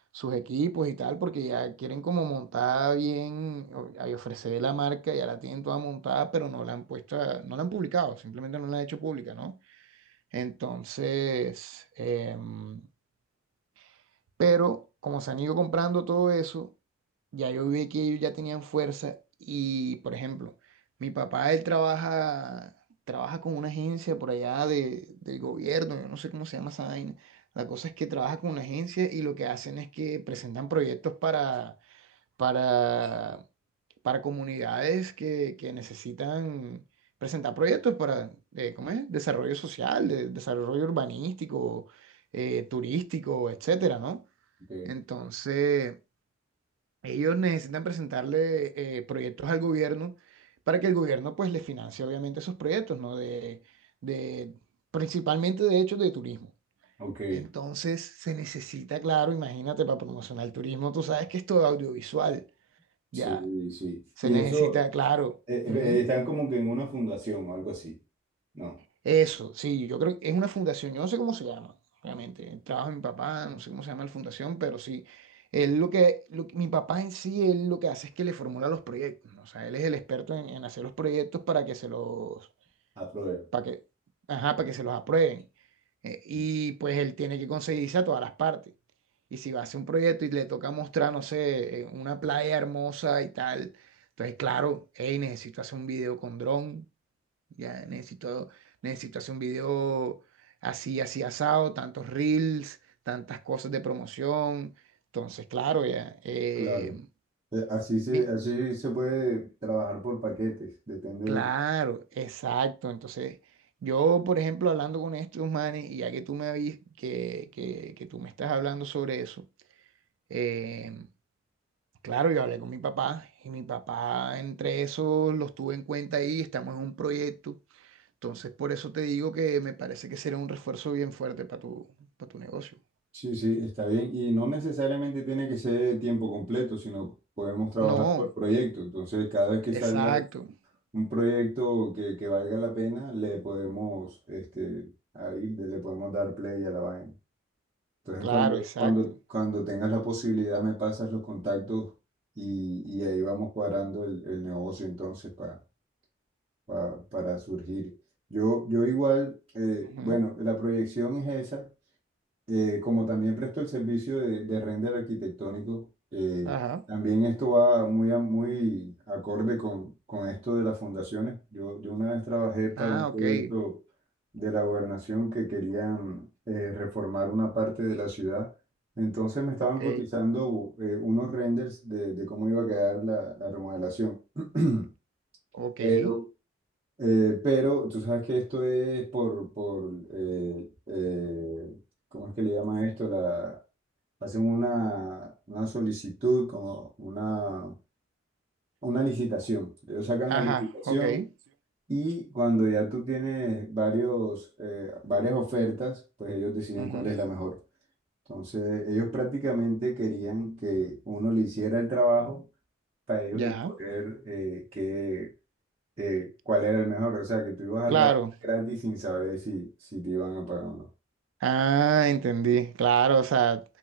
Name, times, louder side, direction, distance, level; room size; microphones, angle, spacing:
voice 1, 0.1-9.5 10.3-12.8 14.4-16.7 17.3-20.5 21.0-22.7 23.1-27.1 27.6-31.7 32.4-33.4 34.0-36.8 37.2-41.8 42.3-44.2 44.8-46.0 47.0-50.1 50.7-53.6 54.0-54.5 54.9-56.4 57.3-62.4 63.1-63.5 64.2-65.4 65.7-66.0 69.0-71.7 72.0-75.3 75.5-82.5 83.5-83.8 84.3-85.4 86.0-88.6 89.3-93.7 94.2-96.8 97.6-98.5 98.8-100.2 100.6-102.8 103.1-104.7 105.1-107.0 108.1-108.2 111.3-113.4 113.8-119.4 120.3-121.1 122.0-127.6 128.2-131.8 132.2-132.7 137.8-138.3 139.7-140.4 148.2-148.9 159.9-160.2 166.5-166.8 172.8-173.5 179.8-180.0 185.5-186.1 200.3-201.3 206.8-207.1 213.3-213.7 217.9-218.3 221.4-223.6, right 7 dB, 85° right, 0.3 m, -29 dB
voice 2, 57.0-57.5 63.1-64.8 65.5-68.0 68.5-68.8 83.0-83.5 86.3-86.4 106.6-107.0 107.5-111.5 133.1-140.2 140.9-147.1 148.1-151.9 152.4-155.6 156.7-157.9 158.3-161.7 162.5-165.9 166.1-166.6 166.9-173.8 174.3-178.5 179.0-184.9 185.8-186.3 187.0-191.8 192.1-193.6 194.2-197.7 198.8-200.5 200.8-201.2 201.9-207.6 208.3-212.4 213.1-215.3 216.0-218.1 218.4-220.9, right 2 dB, 30° right, 0.7 m, -29 dB
3.1 x 2.8 x 2.4 m
head